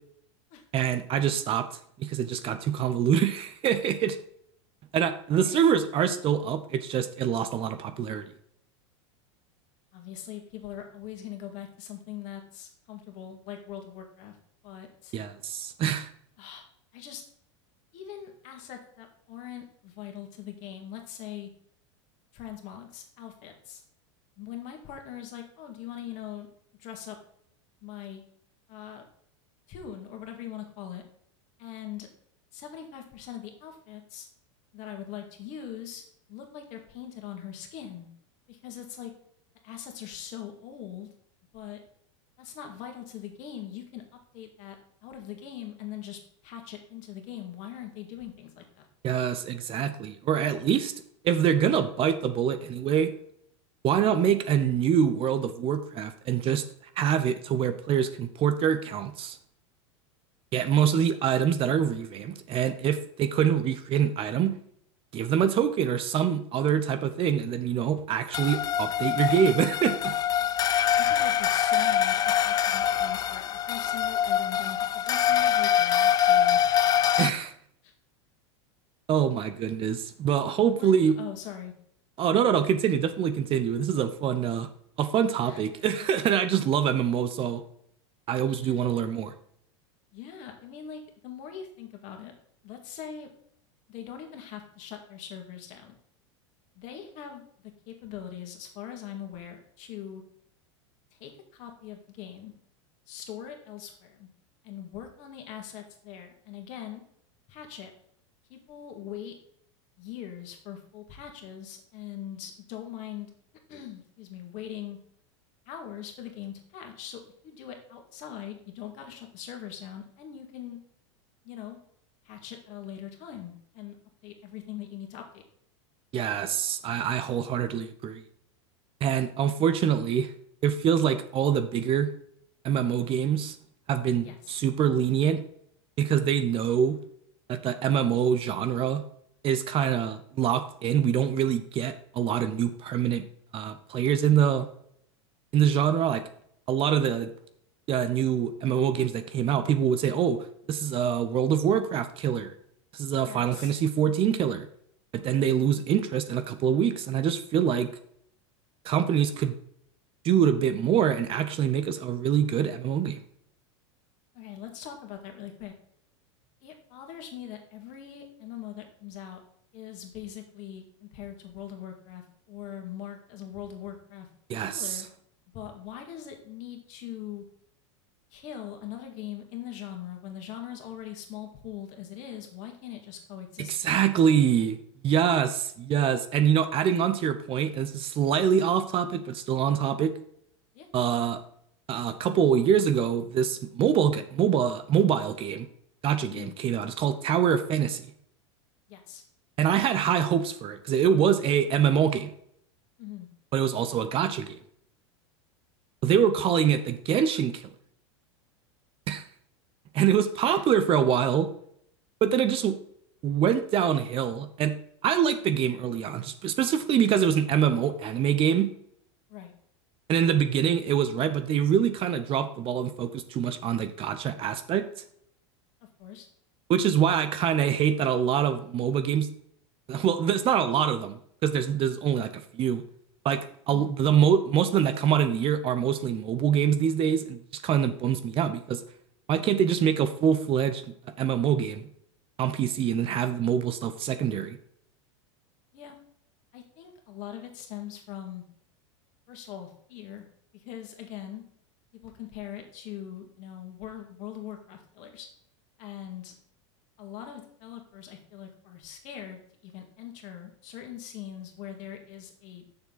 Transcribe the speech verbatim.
and I just stopped because it just got too convoluted. And I, the servers are still up. It's just it lost a lot of popularity. Obviously, people are always going to go back to something that's comfortable, like World of Warcraft. But yes, I just even assets that aren't vital to the game. Let's say transmogs, outfits. When my partner is like, "Oh, do you want to, you know, dress up my uh, toon or whatever you want to call it?" and seventy-five percent of the outfits that I would like to use look like they're painted on her skin, because it's like the assets are so old, but that's not vital to the game. You can update that out of the game and then just patch it into the game. Why aren't they doing things like that? Yes, exactly. Or at least if they're gonna bite the bullet anyway, why not make a new World of Warcraft and just have it to where players can port their accounts, get most of the items that are revamped, and if they couldn't recreate an item, give them a token or some other type of thing, and then, you know, actually update your game. Oh my goodness. But hopefully... Oh, sorry. Oh, no, no, no, continue. Definitely continue. This is a fun, uh, a fun topic. And I just love M M O, so I always do want to learn more. About it. Let's say they don't even have to shut their servers down. They have the capabilities, as far as I'm aware, to take a copy of the game, store it elsewhere, and work on the assets there. And again, patch it. People wait years for full patches and don't mind, excuse me, waiting hours for the game to patch. So if you do it outside, you don't gotta shut the servers down, and you can, you know, patch it at a later time and update everything that you need to update. Yes, I, I wholeheartedly agree. And unfortunately, it feels like all the bigger M M O games have been yes. super lenient because they know that the M M O genre is kind of locked in. We don't really get a lot of new permanent uh, players in the in the genre. Like a lot of the uh, new M M O games that came out, people would say, "Oh, this is a World of Warcraft killer. This is a Final Fantasy fourteen killer." But then they lose interest in a couple of weeks. And I just feel like companies could do it a bit more and actually make us a really good M M O game. Okay, let's talk about that really quick. It bothers me that every M M O that comes out is basically compared to World of Warcraft or marked as a World of Warcraft yes. killer. But why does it need to kill another game in the genre when the genre is already small pooled as it is? Why can't it just coexist? Exactly. Yes, yes. And you know, adding on to your point, and this is slightly off topic but still on topic. Yeah. Uh, a couple of years ago, this mobile mobile mobile game, gacha game came out. It's called Tower of Fantasy. Yes. And I had high hopes for it because it was a M M O game, mm-hmm. but it was also a gacha game. But they were calling it the Genshin Killer. And it was popular for a while, but then it just went downhill. And I liked the game early on, specifically because it was an M M O anime game. Right. And in the beginning, it was right, but they really kind of dropped the ball and focused too much on the gacha aspect. Of course. Which is why I kind of hate that a lot of MOBA games, well, there's not a lot of them, because there's there's only like a few. Like, a, the mo most of them that come out in the year are mostly mobile games these days, and it just kind of bums me out because why can't they just make a full-fledged M M O game on P C and then have the mobile stuff secondary? Yeah, I think a lot of it stems from, first of all, fear. Because, again, people compare it to, you know, World of Warcraft killers. And a lot of developers, I feel like, are scared to even enter certain scenes where there is a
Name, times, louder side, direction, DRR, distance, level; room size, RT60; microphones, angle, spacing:
voice 1, 0.7-1.7 2.0-4.2 4.9-8.3 15.1-16.1 49.0-50.9 51.2-53.1 53.8-56.6 57.0-59.4 60.5-64.5 65.1-70.1 77.2-77.5 79.1-81.2 82.2-84.7 85.0-87.6 88.3-89.3 126.1-128.2 129.0-130.3 130.6-132.1 132.6-133.5 133.9-135.4 136.0-137.0 137.5-139.0 139.4-143.3 143.5-144.7 145.5-146.2 146.7-147.3 147.9-150.4 150.7-152.5 152.9-154.7 155.1-157.9 158.8-159.5 160.2-163.2 174.5-175.0 183.7-184.8 185.0-190.1 190.9-191.4 191.9-195.7 196.0-198.0 199.6-202.3 203.5-204.6 206.0-207.7 209.1-209.2 209.9-211.5 212.2-212.8 213.2-214.7 215.0-218.7 220.1-224.9 226.7-229.3 229.9-232.8 233.2-238.8 239.3-240.8 241.2-241.8 242.4-244.6, right 8 dB, 35° right, 11 dB, 0.8 m, -25 dB
voice 2, 9.9-14.4 14.6-15.1 16.4-16.6 16.9-17.2 17.9-21.5 22.3-23.8 24.4-26.5 26.8-27.2 27.8-28.2 28.7-29.0 29.7-31.0 31.6-32.1 32.5-34.3 34.7-36.0 36.3-38.1 38.5-39.1 39.6-41.1 41.5-41.8 42.4-44.0 44.3-44.8 45.0-48.9 70.9-76.6 77.8-77.9 80.6-81.7 85.5-85.9 88.4-88.7 90.1-92.3 92.6-93.3 93.9-96.0 96.8-97.4 97.9-100.2 101.1-102.5 103.1-104.3 104.6-107.0 107.5-107.9 108.5-109.4 110.0-113.3 113.7-115.0 115.7-120.8 121.4-121.8 122.2-124.0 124.2-125.4 134.2-134.5 153.2-153.7 164.3-165.7 166.6-169.4 169.7-174.3 174.6-175.1 175.5-177.4 178.3-183.7 190.7-190.9 196.3-196.6 198.9-199.2 203.0-203.3 210.4-210.6 219.3-219.5 226.0-226.3 233.7-233.9 245.7-246.0 246.5-248.4 249.3-250.3 250.5-251.4 251.9-255.3 255.8-256.3 257.0-262.7, left 10 dB, 50° left, 4 dB, 2.0 m, -41 dB
sound 1, 68.3-77.3, left 10 dB, 25° left, 0.4 m, -24 dB
6.9 x 6.7 x 4.0 m, 0.67 s
hypercardioid pair, 100°, 16 cm